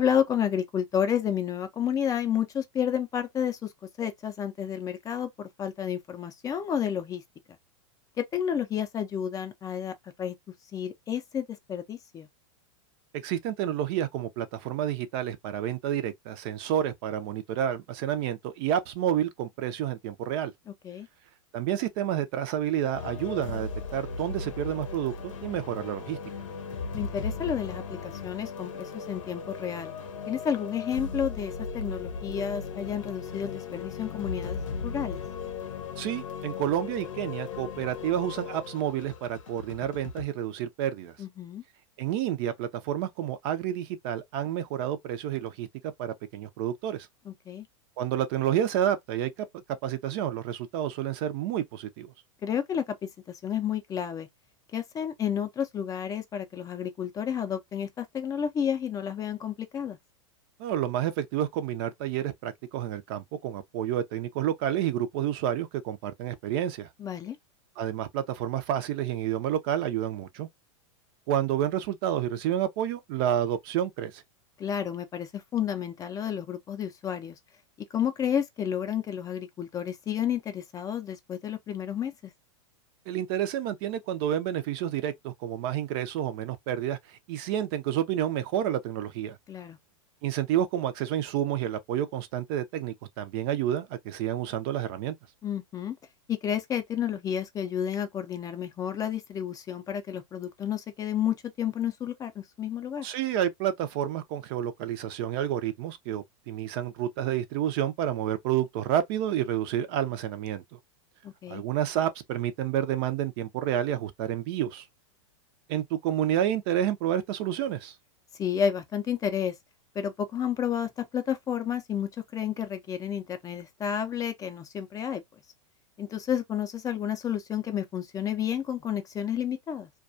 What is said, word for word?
He hablado con agricultores de mi nueva comunidad y muchos pierden parte de sus cosechas antes del mercado por falta de información o de logística. ¿Qué tecnologías ayudan a, a reducir ese desperdicio? Existen tecnologías como plataformas digitales para venta directa, sensores para monitorear almacenamiento y apps móvil con precios en tiempo real. Ok. También sistemas de trazabilidad ayudan a detectar dónde se pierden más productos y mejorar la logística. Me interesa lo de las aplicaciones con precios en tiempo real. ¿Tienes algún ejemplo de esas tecnologías que hayan reducido el desperdicio en comunidades rurales? Sí, en Colombia y Kenia, cooperativas usan apps móviles para coordinar ventas y reducir pérdidas. Ujú. En India, plataformas como AgriDigital han mejorado precios y logística para pequeños productores. Ok. Cuando la tecnología se adapta y hay capa- capacitación, los resultados suelen ser muy positivos. Creo que la capacitación es muy clave. ¿Qué hacen en otros lugares para que los agricultores adopten estas tecnologías y no las vean complicadas? Bueno, lo más efectivo es combinar talleres prácticos en el campo con apoyo de técnicos locales y grupos de usuarios que comparten experiencias. Vale. Además, plataformas fáciles y en idioma local ayudan mucho. Cuando ven resultados y reciben apoyo, la adopción crece. Claro, me parece fundamental lo de los grupos de usuarios. ¿Y cómo crees que logran que los agricultores sigan interesados después de los primeros meses? El interés se mantiene cuando ven beneficios directos como más ingresos o menos pérdidas y sienten que su opinión mejora la tecnología. Claro. Incentivos como acceso a insumos y el apoyo constante de técnicos también ayudan a que sigan usando las herramientas. Ujú. ¿Y crees que hay tecnologías que ayuden a coordinar mejor la distribución para que los productos no se queden mucho tiempo en su lugar, en su mismo lugar? Sí, hay plataformas con geolocalización y algoritmos que optimizan rutas de distribución para mover productos rápido y reducir almacenamiento. Ok. Algunas apps permiten ver demanda en tiempo real y ajustar envíos. ¿En tu comunidad hay interés en probar estas soluciones? Sí, hay bastante interés, pero pocos han probado estas plataformas y muchos creen que requieren internet estable, que no siempre hay, pues. Entonces, ¿conoces alguna solución que me funcione bien con conexiones limitadas?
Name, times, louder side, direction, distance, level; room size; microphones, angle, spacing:
voice 1, 0.0-3.7 4.0-7.2 8.2-10.4 10.7-12.3 20.8-21.1 26.9-29.9 30.3-35.2 41.2-41.6 47.3-47.7 52.4-54.3 54.7-60.0 67.0-67.4 74.6-77.4 77.9-82.3 89.5-89.8 95.4-96.0 96.3-103.0 111.2-111.6 118.4-119.5 120.0-125.2 126.0-129.9, left 9 dB, 20° left, 0.4 m, -31 dB
voice 2, 13.1-20.5 21.5-26.2 36.0-41.1 42.0-47.1 48.0-49.5 49.8-52.1 60.6-66.9 67.8-70.5 71.3-74.2 83.1-89.4 90.2-95.2 103.0-110.6 111.5-114.9 115.7-117.9, right 11 dB, 50° right, 0.5 m, -29 dB
sound 1, 22.9-40.2, left 5 dB, 85° left, 0.7 m, -37 dB
2.3 x 2.2 x 2.5 m
hypercardioid pair, 120°, 16 cm